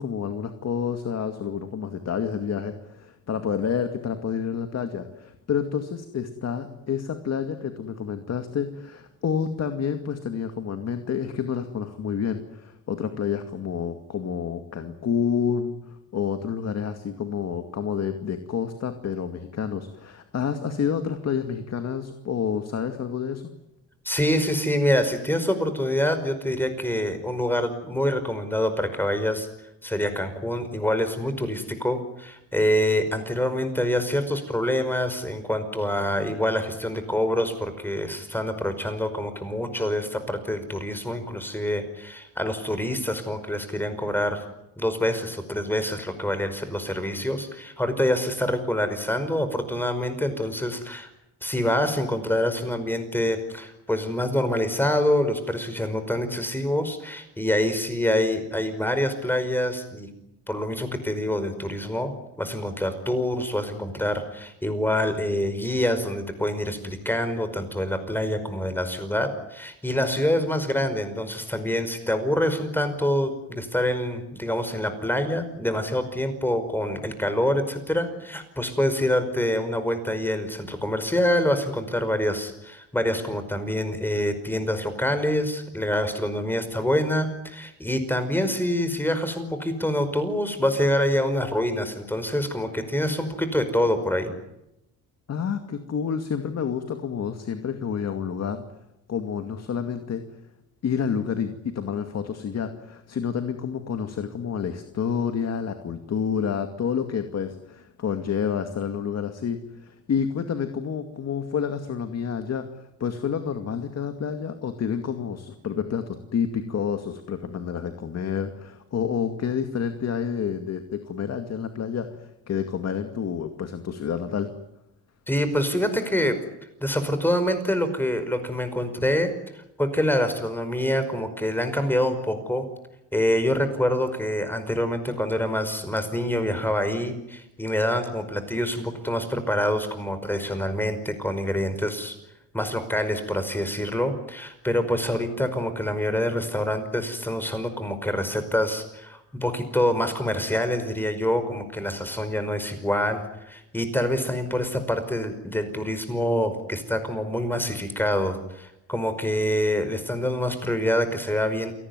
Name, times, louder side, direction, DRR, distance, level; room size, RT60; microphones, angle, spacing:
voice 1, 0.0-23.5 95.3-98.6 99.1-100.2 100.8-112.7 113.0-124.5, left 7 dB, 45° left, 7 dB, 2.3 m, -29 dB
voice 2, 24.1-29.5 29.8-44.4 44.8-51.1 51.4-60.1 60.5-94.3 125.3-126.4 126.8-129.3 129.8-132.7 133.1-142.1 142.5-161.7, left 1 dB, 5° left, 9 dB, 5.3 m, -26 dB
28.5 x 18.5 x 9.7 m, 0.87 s
cardioid pair, 115°, 36 cm